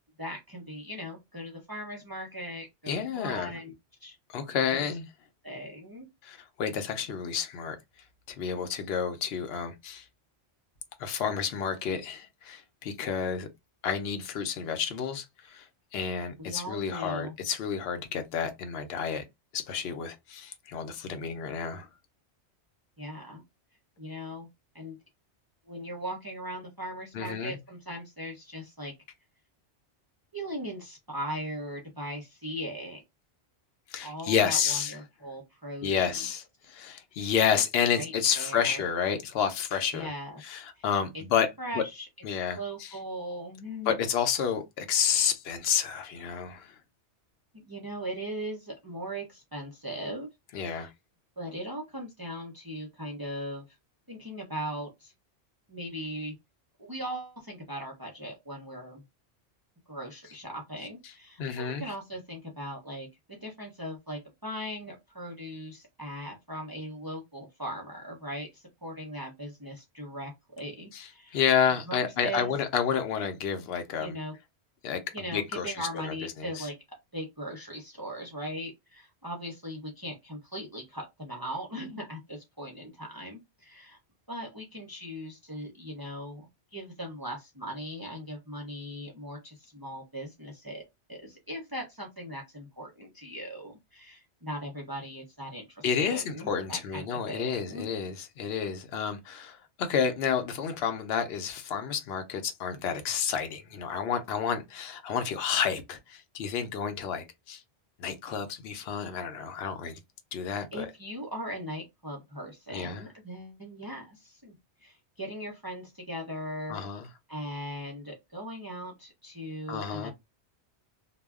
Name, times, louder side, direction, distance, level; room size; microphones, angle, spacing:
voice 1, 0.2-3.7 4.0-4.2 4.7-4.9 5.4-6.1 16.4-17.3 23.0-23.4 24.0-24.5 24.7-25.0 25.7-28.9 30.3-33.0 34.0-36.3 37.9-38.9 39.9-40.4 40.8-40.9 41.6-42.1 42.5-44.0 47.6-50.9 51.4-53.8 54.1-55.1 55.7-56.3 56.8-59.0 59.9-71.4 71.9-72.6 74.0-74.3 75.1-84.0 84.3-90.8 91.1-98.0 110.7-114.5 114.8-116.8 117.3-120.1, equal, 30° right, 0.4 m, -39 dB
voice 2, 2.9-3.5 4.3-5.0 6.2-7.8 8.4-10.0 11.0-13.5 13.8-15.7 15.9-19.2 19.5-21.9 27.1-27.6 33.9-35.0 35.8-40.1 40.4-41.5 41.7-41.8 42.2-42.6 43.9-46.7 50.5-50.9 61.4-61.8 70.9-71.1 71.3-74.1 74.8-75.0 75.3-76.6 95.8-107.6 108.0-110.0 110.3-110.9 112.7-113.0 116.7-117.0 119.7-120.1, left 7 dB, 65° left, 0.8 m, -30 dB
2.2 x 2.1 x 3.4 m
omnidirectional pair, 1.2 m